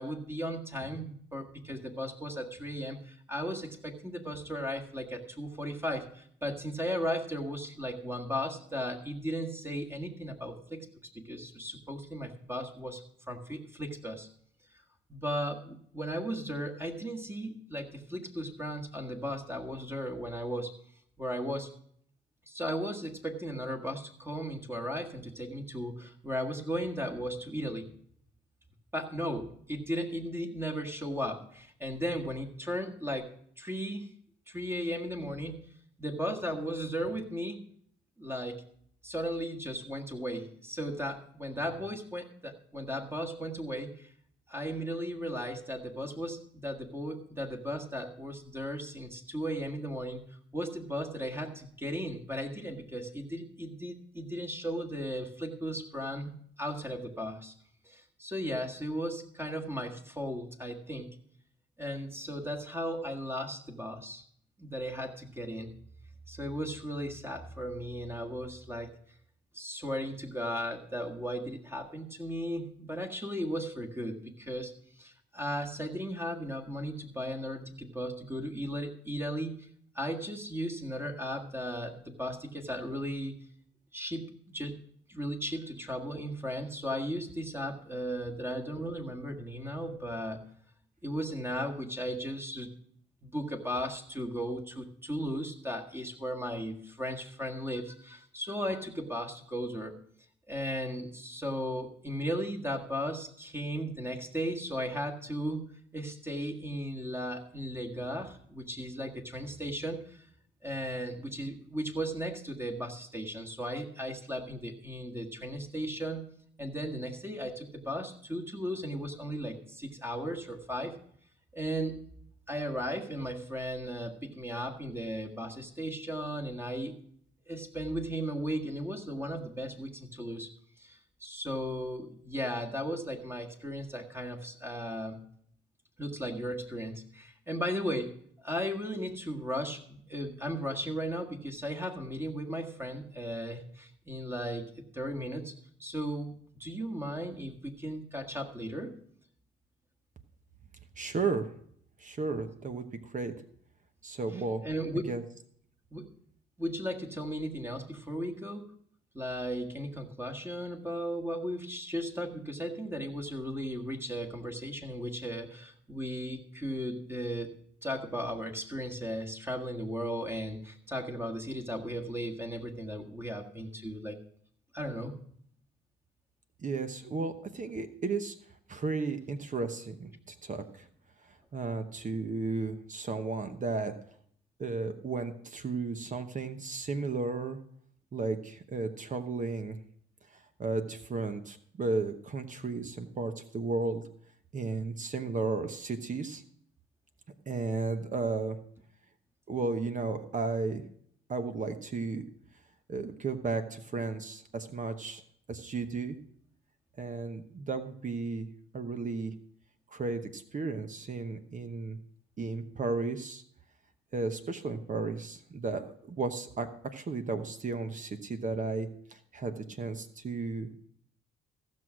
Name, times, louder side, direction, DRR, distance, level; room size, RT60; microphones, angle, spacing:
voice 1, 0.0-10.9 11.1-14.3 15.1-20.8 21.2-21.7 22.5-27.9 28.9-33.3 33.6-34.1 34.5-35.6 36.0-37.6 38.2-38.6 39.0-44.1 44.5-50.2 50.5-56.3 56.6-57.5 57.8-61.2 61.8-64.2 64.6-65.7 66.3-68.9 69.5-79.7 80.0-83.4 83.9-84.8 85.1-90.4 91.0-92.8 93.2-99.9 100.5-110.3 110.6-116.3 116.6-121.0 121.5-122.0 122.5-127.0 127.5-130.5 130.8-135.2 136.0-138.2 138.4-145.5 145.8-149.0 154.6-155.1 155.9-156.1 156.6-158.7 159.1-167.5 167.8-174.2 174.7-175.2, equal, 10° right, 4 dB, 1.7 m, -36 dB
voice 2, 151.0-151.5 152.0-153.3 154.0-154.6 155.1-155.2 176.6-178.4 178.7-180.9 181.2-183.9 184.6-187.6 188.1-189.8 190.3-194.0 194.5-196.4 197.5-198.6 199.5-200.9 201.3-202.2 202.9-205.2 205.5-206.2 207.0-208.5 208.7-209.3 209.9-212.0 212.4-213.4 214.1-220.8, right 3 dB, 40° right, 9 dB, 1.0 m, -34 dB
15.0 x 6.3 x 6.1 m, 0.64 s
cardioid pair, 90°, 20 cm